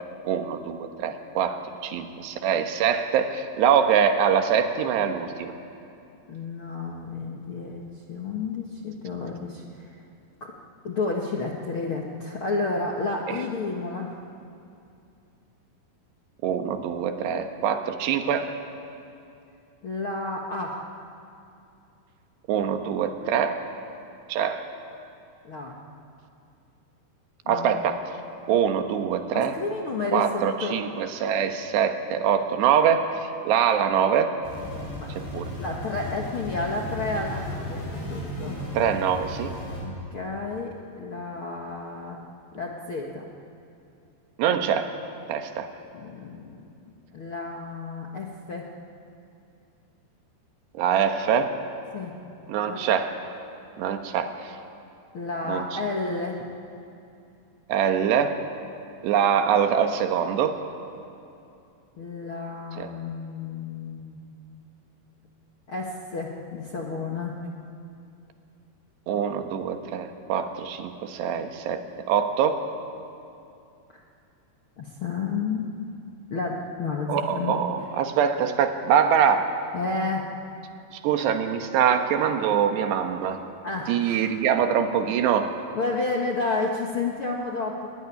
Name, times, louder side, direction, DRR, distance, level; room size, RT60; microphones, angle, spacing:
voice 1, 0.3-5.5 16.4-18.5 22.5-23.6 24.3-24.7 27.5-28.0 28.5-29.6 30.1-34.3 35.3-35.5 38.8-39.5 44.4-44.9 45.3-45.7 50.8-51.5 52.5-53.1 53.8-54.5 55.5-55.6 57.7-58.4 59.0-60.6 62.8-62.9 69.1-72.6 77.1-79.5 80.9-83.4 83.9-85.6, right 8 dB, 85° right, 6 dB, 3.5 m, -24 dB
voice 2, 6.3-9.9 10.4-10.5 10.8-14.2 19.8-20.8 25.4-25.8 27.4-27.8 29.3-30.8 35.3-38.6 39.8-42.2 42.5-43.2 45.9-46.6 47.1-48.7 51.9-52.1 52.7-52.8 55.1-56.4 62.0-64.2 65.7-67.4 73.9-74.0 74.8-75.7 76.3-77.6 79.7-80.3 83.6-84.4 85.7-87.9, left 3 dB, 55° left, -1 dB, 1.5 m, -31 dB
sound 1, 34.4-39.8, left 1 dB, 80° left, 9.1 m, -35 dB
21.5 x 21.5 x 10.0 m, 2.6 s
omnidirectional pair, 4.8 m